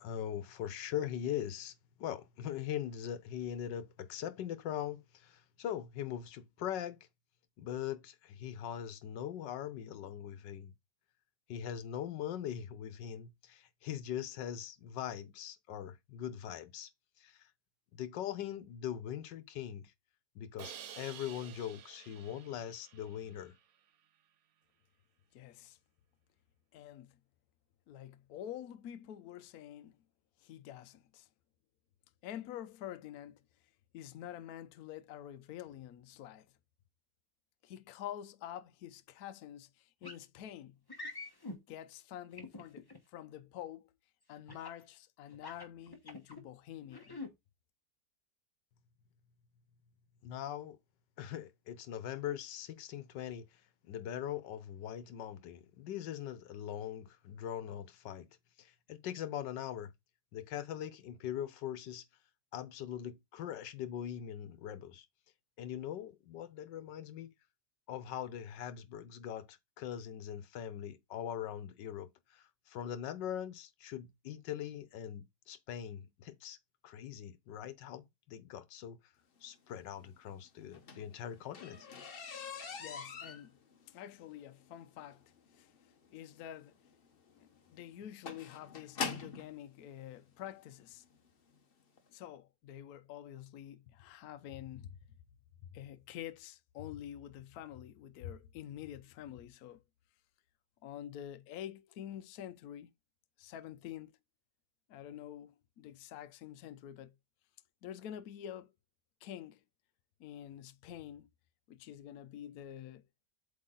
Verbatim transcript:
Oh, for sure he is. Well, he ended, he ended up accepting the crown, so he moves to Prague, but he has no army along with him. He has no money with him. He just has vibes or good vibes. They call him the Winter King because everyone jokes he won't last the winter. Yes, and like all the people were saying, he doesn't. Emperor Ferdinand is not a man to let a rebellion slide. He calls up his cousins in Spain, gets funding from the, from the Pope, and marches an army into Bohemia. Now it's November sixteen twenty, the Battle of White Mountain. This isn't a long, drawn out fight. It takes about an hour. The Catholic imperial forces absolutely crush the Bohemian rebels. And you know what that reminds me? Of how the Habsburgs got cousins and family all around Europe, from the Netherlands to Italy and Spain. It's crazy, right? How they got so spread out across the, the entire continent. Yes, and actually, a fun fact is that they usually have these endogamic uh, practices. So they were obviously having uh, kids only with the family, with their immediate family. So on the eighteenth century, seventeenth, I don't know the exact same century, but there's gonna be a king in Spain, which is gonna be the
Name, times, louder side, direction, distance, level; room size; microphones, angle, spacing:
voice 1, 0.0-1.7 2.0-7.0 7.6-10.7 11.5-16.9 17.2-17.3 17.9-19.9 20.4-23.5 50.2-50.8 51.2-53.5 53.9-58.3 58.6-59.9 60.3-62.0 62.5-65.1 65.6-67.3 67.9-76.6 76.8-79.0 79.4-81.9, left 10 dB, 90° left, 1.5 m, -41 dB
Crash cymbal, 20.6-23.7, right 9 dB, 65° right, 1.1 m, -51 dB
voice 2, 25.3-25.8 26.7-27.1 27.9-30.0 30.4-31.3 32.2-33.4 33.9-36.5 37.6-40.8 41.7-43.9 44.3-47.2 82.8-83.5 83.9-85.2 85.5-85.7 86.1-86.7 87.3-91.0 92.1-95.0 95.7-99.8 100.8-102.9 103.4-104.1 104.9-107.1 107.8-108.7 109.2-109.6 110.2-111.3 111.7-113.0, left 11 dB, 65° left, 1.0 m, -47 dB
Wiping Window, 40.0-40.2 40.9-41.6 42.4-43.0 44.5-44.8 45.3-46.4 46.9-47.3, left 2 dB, 15° left, 0.9 m, -45 dB
sound 1, 80.6-89.5 90.4-90.5 91.0-91.3 91.5-91.6 92.0-92.1, left 5 dB, 40° left, 0.9 m, -44 dB
8.0 x 3.5 x 3.8 m
omnidirectional pair, 1.9 m